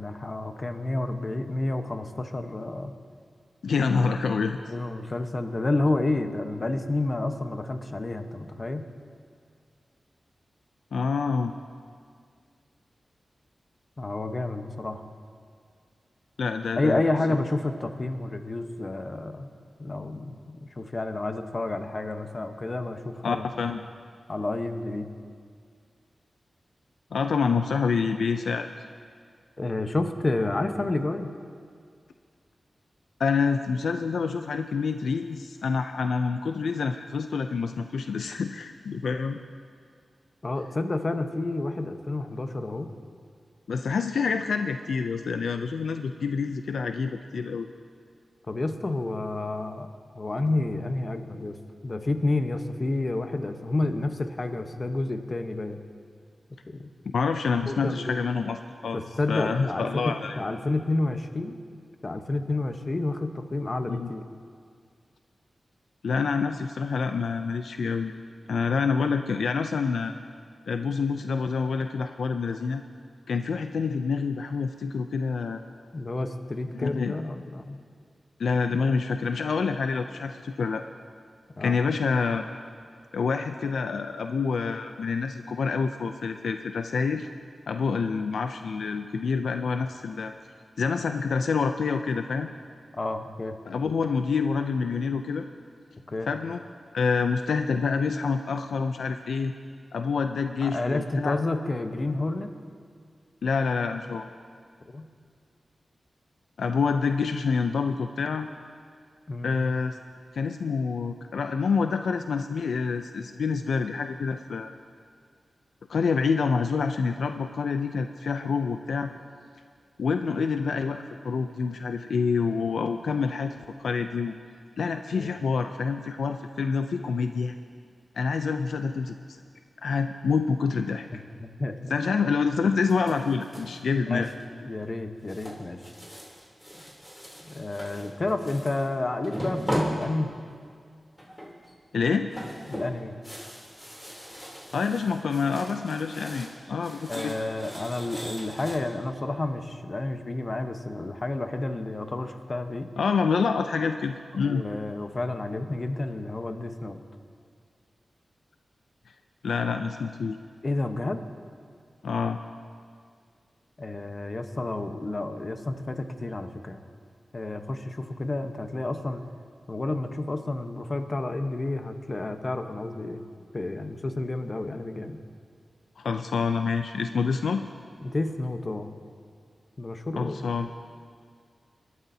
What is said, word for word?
ده كام؟ مية وأربعين مية وخمستاشر يا نهارك ابيض. مسلسل ده ده اللي هو ايه ده بقالي سنين ما اصلا ما دخلتش عليها، انت متخيل؟ اه آه، هو جامد بصراحة. لا ده اي ده اي حاجة بص- بشوف التقييم والريفيوز، آه، لو بشوف يعني لو عايز اتفرج على حاجة مثلا او كده بشوف اه على فاهم. على اي ام دي بي. اه طبعا هو بصراحة بي... بيساعد. شفت عارف فاميلي جاي؟ انا المسلسل ده بشوف عليه كمية ريلز، انا انا من كتر ريلز انا حفظته لكن ما سمعتوش لسه. فاهم. اه تصدق فعلا في واحد ألفين وحداشر اهو. بس حاسس في حاجات خارجة كتير اصلا، يعني انا بشوف الناس بتجيب ريلز كده عجيبة كتير قوي. طب يا اسطى هو هو انهي انهي اجمد يا اسطى؟ ده في اتنين يا اسطى، في واحد ألف هما نفس الحاجه بس ده الجزء التاني باين. ما اعرفش، انا ما اتناشر سمعتش حاجة جزء. منهم اصلا بس خالص، تصدق بتاع فالله ألفين بتاع اعلم. ألفين واتنين وعشرين بتاع ألفين واتنين وعشرين واخد تقييم اعلى بكتير. لا انا عن نفسي بصراحه لا، ما ماليش فيه قوي. انا لا انا بقول لك يعني مثلا آه، بوس بوتس ده زي ما بقول لك كده حوار ابن لذينه. كان في واحد تاني في دماغي بحاول افتكره كده. اللي هو ستريت كات ده هذا. ولا؟ لا لا دماغي مش فاكره، مش هقول لك عليه لو مش عارف تفتكره ولا لا. كان يا اه باشا واحد كده ابوه من الناس الكبار قوي في في في, في الرسائل. ابوه ال- ما اعرفش ال- الكبير بقى اللي هو نفس ال- زي مثلا كانت رسائل ورقيه وكده فاهم. اه اوكي. ابوه هو المدير وراجل مليونير وكده. اوكي فابنه آه، مستهتر بقى بيصحى متأخر ومش عارف ايه. ابوه وداه الجيش عرفت انت وبتاع. قصدك جرين هورنت. لا لا لا مش هو. ابوه وداه الجيش عشان ينضبط وبتاع. امم آه، كان اسمه المهم وداه قرية اسمها سمي... آه، سبينسبرج حاجة كده، في قرية بعيدة ومعزولة عشان يتربى. القرية دي كانت فيها حروب وبتاع. وابنه قدر بقى يوقف الحروب دي ومش عارف ايه و... وكمل حياته في القرية دي و... لا لا في في حوار فاهم، في حوار في الفيلم ده وفي كوميديا. انا عايز اقول لك مش هتقدر تمسك نفسك، هتموت من كتر الضحك. بس انا مش عارف لو افتكرت اسمه بقى ابعتهولك، مش جاي في دماغي. ماشي يا ريت يا ريت ماشي. آه تعرف انت عليك بقى في الانمي؟ الايه؟ الانمي. اه يا باشا ما ما- اه بسمع يا باشا يعني. اه بحب جدا. آه انا ال- الحاجه يعني انا بصراحه مش الانمي مش بيجي معايا، بس الحاجه الوحيده اللي يعتبر شفتها فيه اه ما بلقط حاجات كده. امم و- وفعلا عجبتني جدا اللي هو الديس نوت. لا لا ما سمعتوش. ايه ده بجد؟ اه آه يا اسطى لو لو يا اسطى انت فايتك كتير على فكره. آه خش شوفه كده، انت هتلاقي اصلا مجرد ما تشوف اصلا البروفايل بتاع الاي ام دي بي هتلاقي هتعرف انا قصدي ايه. في- يعني مسلسل جامد قوي يعني جامد. خلصانه ماشي، اسمه ديس نوت. ديس نوت اه ده مشهور قوي. خلصان.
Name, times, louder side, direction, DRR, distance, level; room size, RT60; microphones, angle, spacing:
voice 1, 0.0-2.9 4.7-8.9 14.0-15.0 16.8-19.5 19.8-23.5 24.3-25.1 29.6-31.3 40.4-42.9 48.5-49.9 50.1-51.6 51.8-55.8 56.7-56.9 57.7-58.2 58.9-61.6 62.0-64.2 75.9-77.8 81.6-81.8 93.0-93.5 96.1-96.3 100.6-102.5 104.9-105.1 109.3-109.6 125.1-125.3 131.1-131.9 134.1-134.3 134.6-135.8 137.5-140.4 142.7-143.1 147.1-152.9 154.4-157.0 160.6-161.2 163.8-166.8 167.3-169.2 169.7-173.2 173.5-175.2 178.0-178.9 179.8-180.4, left 2 dB, 45° left, 7 dB, 1.0 m, -30 dB
voice 2, 3.6-4.6 10.9-11.5 16.4-17.0 23.2-23.8 27.1-28.7 33.2-39.4 43.7-47.7 57.0-58.6 58.8-59.0 59.3-60.4 63.9-64.1 66.0-68.1 68.5-70.1 70.7-72.8 73.3-75.6 76.8-77.2 78.4-80.8 81.6-82.4 83.1-87.3 87.7-90.3 90.8-92.5 93.7-95.5 96.3-96.6 96.9-99.5 99.9-101.4 103.4-104.3 106.6-108.5 109.4-110.0 110.3-114.7 115.9-119.1 120.0-124.3 124.8-127.5 128.2-129.2 129.8-131.1 131.9-134.3 141.9-142.3 144.7-147.3 153.0-154.6 159.4-160.4 162.0-162.4 176.0-177.7 180.2-180.7, left 5 dB, 90° left, 7 dB, 0.4 m, -27 dB
sound 1, 132.9-133.8 134.2-134.7 135.3-138.9 139.2-140.6 141.2-141.7 142.0-146.6 146.8-148.8, equal, 10° left, 3.1 m, -37 dB
22.0 x 12.5 x 2.8 m, 2.1 s
cardioid pair, 55°, 0 cm